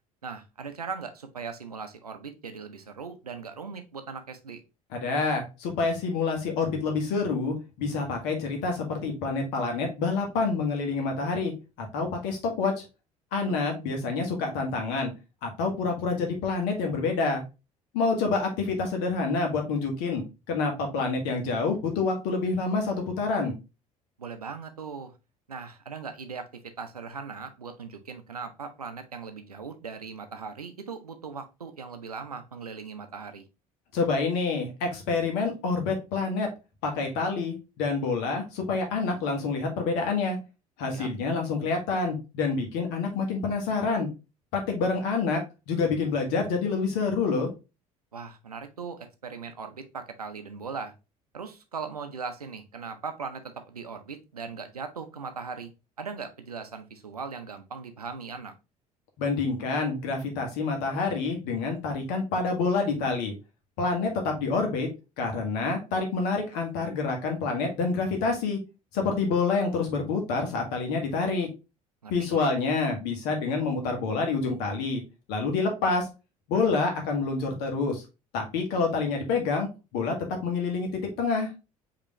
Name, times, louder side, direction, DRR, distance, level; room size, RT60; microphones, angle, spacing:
voice 1, 0.2-4.6 13.4-13.6 24.2-25.1 25.5-26.5 26.8-33.4 40.9-41.1 48.1-50.9 51.3-55.7 56.0-58.5 72.0-72.4, right 5 dB, 85° right, 8 dB, 0.6 m, -39 dB
voice 2, 4.9-11.5 11.8-12.7 13.3-15.1 15.4-17.4 17.9-23.6 33.9-36.5 36.8-40.4 40.8-44.1 44.5-45.4 45.7-47.5 59.2-63.3 63.8-64.9 65.2-68.6 68.9-71.5 72.1-75.0 75.3-76.1 76.5-78.0 78.3-79.7 79.9-80.1 80.4-81.5, left 4 dB, 60° left, 3 dB, 1.4 m, -27 dB
5.1 x 3.0 x 3.0 m, 0.28 s
figure-of-eight pair, 60°, 19 cm